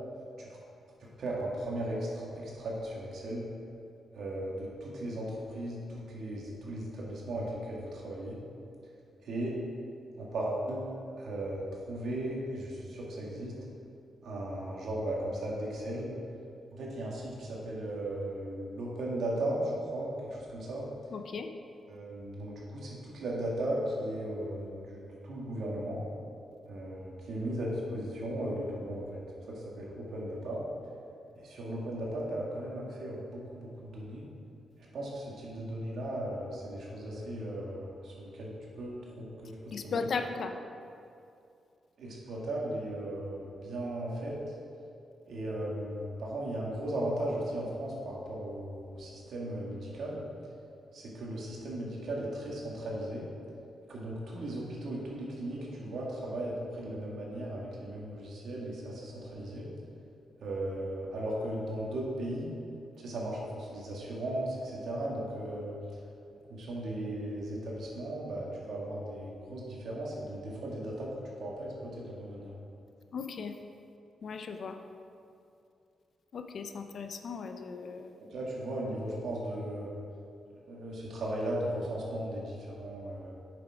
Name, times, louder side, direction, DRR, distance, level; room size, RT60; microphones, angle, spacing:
voice 1, 1.0-3.5 4.1-8.4 9.2-9.6 10.2-13.6 14.2-16.1 16.7-20.8 21.9-26.0 26.7-29.2 29.5-30.6 31.4-34.3 34.9-39.6 39.8-40.0 42.0-44.4 45.3-50.2 50.9-53.3 53.9-59.7 60.4-62.5 63.0-65.7 66.5-71.1 71.4-72.5 78.3-79.9 80.7-83.3, right 1 dB, 75° right, -4 dB, 2.3 m, -36 dB
voice 2, 21.1-21.5 39.7-40.5 73.1-73.5 74.2-74.8 76.3-78.1, left 5 dB, 65° left, 7 dB, 0.7 m, -36 dB
8.5 x 7.0 x 5.0 m, 2.6 s
cardioid pair, 75°, 0 cm